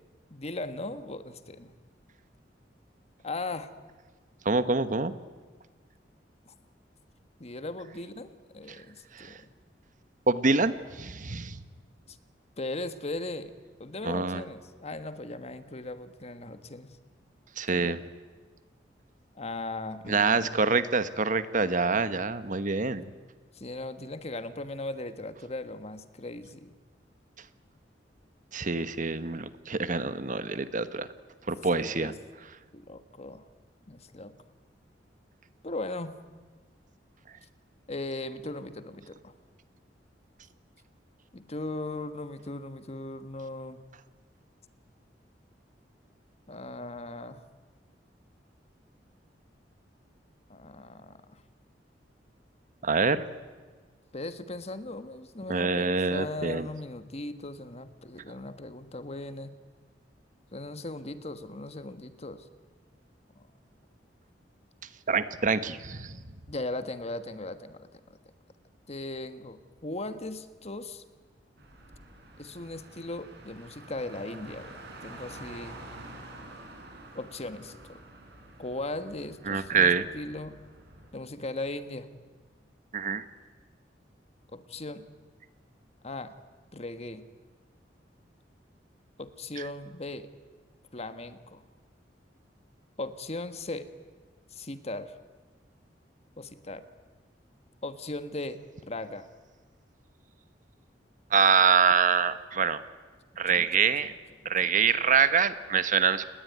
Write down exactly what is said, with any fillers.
Dylan, ¿no? O, Este, ah, ¿Cómo, cómo, cómo? ¿y era Bob Dylan? Este, ¿Bob Dylan? espere, espere. Deme las Ah, opciones. Ay, no, pues ya me va a incluir a Bob Dylan en las opciones. sí. Ah, Ya, es correcta, es correcta, ya, ya, muy bien. sí, era Bob Dylan que ganó un premio Nobel de literatura de lo más crazy. Sí, sí, es muy loco que haya ganado un Nobel de literatura por Sí, poesía. es loco. Es loco. Pero bueno, eh, mi turno, mi turno, mi turno. Mi turno, mi turno, mi turno. Ah, ah. A ver. Espera, estoy pensando, hombre, pues, no me deja Eh, pensar unos bien. minutitos en una, en una pregunta buena. Solo unos segunditos, solo unos segunditos. Tranqui, tranqui. Ya, ya la tengo, ya la tengo, ya la tengo, la tengo, la tengo. la Tengo. ¿Cuál de estos es un estilo de música de la India? Tengo así opciones. y todo. ¿Cuál de estos es Ok. un estilo de música de la India? Ujú. Opción A, reggae. Opción B, flamenco. Opción C, sitar o sitar. Opción D, raga. Ah, bueno, Chun, chun, chun, reggae, chun, chun. reggae y raga me suenan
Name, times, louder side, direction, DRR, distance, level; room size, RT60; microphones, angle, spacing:
voice 1, 0.3-1.7 3.2-3.7 6.5-6.6 7.4-9.4 12.1-12.2 12.6-13.5 13.8-16.9 17.7-18.0 19.3-20.5 23.5-26.7 31.7-32.2 32.7-33.4 33.9-34.3 35.6-36.2 37.9-39.3 41.3-43.8 46.5-47.4 50.5-51.4 54.1-59.5 60.5-62.5 63.4-63.5 66.5-67.9 68.9-71.0 72.4-74.8 75.0-75.8 77.1-78.0 78.6-80.6 81.1-82.1 84.5-85.1 86.0-86.3 86.7-87.3 89.2-90.3 90.9-91.6 93.0-93.9 94.5-95.1 96.4-96.8 97.8-99.3 103.5-103.7 104.0-104.1 104.6-104.8, left 2 dB, 35° left, 11 dB, 1.5 m, -38 dB
voice 2, 4.4-5.1 9.1-9.4 10.3-11.6 14.0-14.4 17.6-18.0 20.1-23.1 28.5-31.1 31.5-32.1 52.8-53.3 55.5-56.7 65.1-66.2 79.5-80.0 82.9-83.2 101.3-102.8 103.4-104.1 104.4-106.2, right 5 dB, 45° right, 13 dB, 1.2 m, -25 dB
Car, 71.6-81.1, right 2 dB, 65° right, 6.3 m, -48 dB
29.5 x 19.5 x 9.5 m, 1.4 s
head